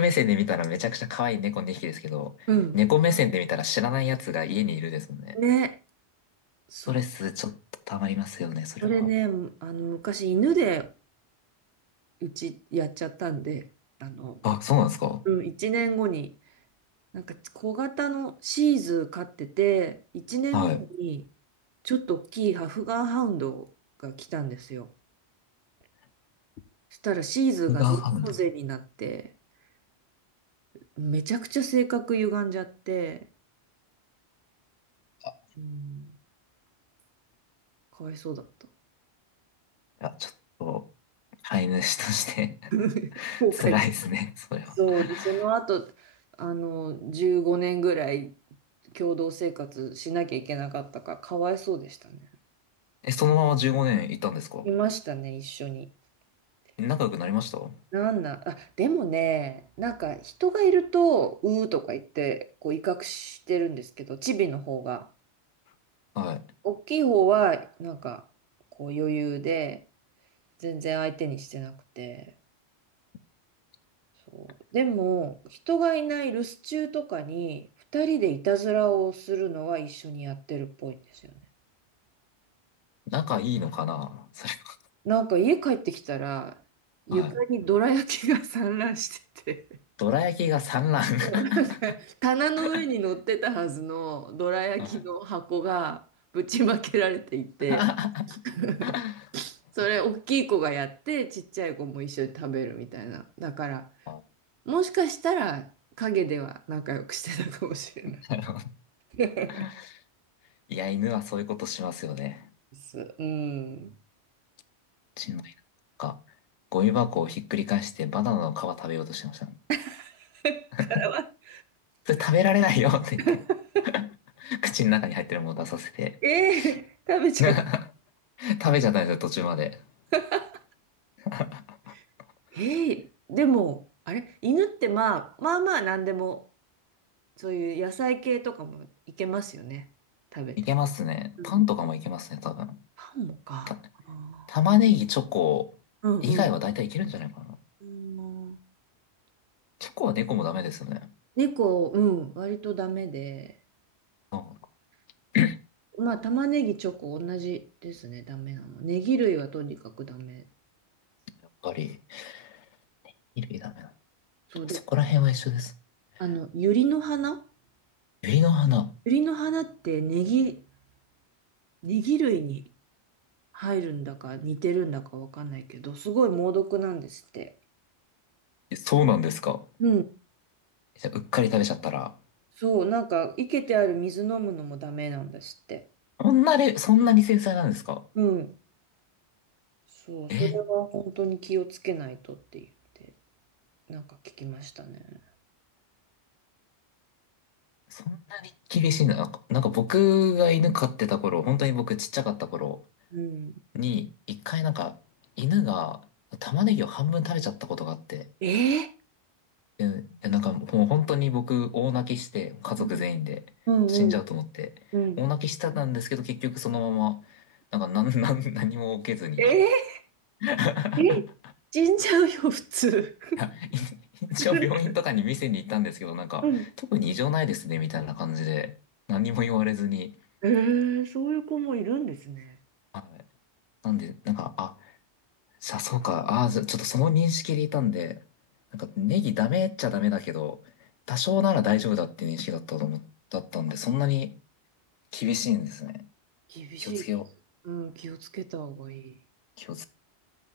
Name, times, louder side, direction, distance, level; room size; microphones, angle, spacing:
voice 1, 0.0-2.3 2.7-5.4 6.9-7.5 7.9-8.9 14.4-15.2 20.5-20.8 27.7-28.3 35.2-35.3 40.0-40.3 40.6-40.8 41.4-42.7 43.2-45.4 53.0-54.7 56.8-57.7 66.2-66.4 83.1-84.8 87.1-87.3 90.0-91.6 92.6-92.8 94.8-94.9 97.7-98.4 98.8-99.1 104.1-104.2 108.3-108.6 109.6-109.9 110.7-112.5 115.2-115.5 116.0-116.1 116.7-119.5 120.8-121.0 122.1-123.2 123.9-124.1 124.4-126.1 126.6-126.7 127.4-127.8 128.4-129.8 131.2-131.9 140.6-142.8 143.7-143.8 144.5-145.7 146.2-147.6 149.8-151.1 154.3-154.6 155.3-155.6 161.6-162.6 163.4-163.9 164.7-165.7 168.2-168.9 178.7-179.6 181.0-182.1 186.2-188.0 190.3-190.5 197.9-202.8 203.7-204.9 205.4-206.0 206.4-208.3 209.8-213.4 213.9-214.7 215.2-217.2 217.7-219.4 220.4-221.2 223.4-226.4 226.9-228.7 229.1-230.1 232.9-233.2 233.8-234.7 235.6-238.2 238.7-240.6 241.1-243.0 243.3-244.3 245.1-246.0 246.8-247.3 249.6-249.8, left 10 dB, 90° left, 1.0 m, -26 dB
voice 2, 5.3-5.8 6.7-7.0 8.8-10.9 12.2-13.6 14.0-14.4 15.3-16.3 17.1-17.2 17.6-21.2 21.8-23.7 24.0-24.9 27.0-29.3 31.0-33.2 35.6-36.1 38.0-38.4 42.7-43.1 43.4-43.8 44.8-45.9 46.4-48.3 48.9-52.0 54.6-55.9 57.9-65.1 66.6-68.2 68.8-69.8 70.6-72.2 74.3-74.5 74.7-75.4 75.7-77.7 77.9-81.0 85.0-86.5 87.1-89.2 89.5-89.6 91.2-91.9 92.2-96.0 96.3-97.8 98.4-98.9 99.3-103.9 104.7-105.7 106.0-108.2 109.1-109.7 112.9-113.9 119.7-120.1 120.4-121.2 121.5-121.6 123.2-123.9 126.2-127.6 130.1-130.6 132.5-133.0 133.3-133.8 134.1-136.4 137.4-138.9 139.2-139.8 140.3-140.6 141.4-141.5 143.0-143.7 144.1-144.5 146.0-146.5 147.8-148.6 151.4-153.5 156.0-160.4 164.5-164.8 166.2-167.4 169.1-170.6 171.8-172.6 173.5-177.5 179.8-180.0 182.6-185.8 188.2-188.6 190.1-192.6 193.9-194.0 194.4-195.0 203.1-203.5 208.4-208.9 212.8-213.0 213.7-214.2 214.9-215.2 219.4-220.0 221.0-221.2 221.7-223.4 224.5-224.7 226.4-226.7 230.4-232.5 246.5-247.0 247.7-249.1, right 8 dB, 70° right, 1.0 m, -27 dB
13.5 x 5.8 x 2.7 m
omnidirectional pair, 1.1 m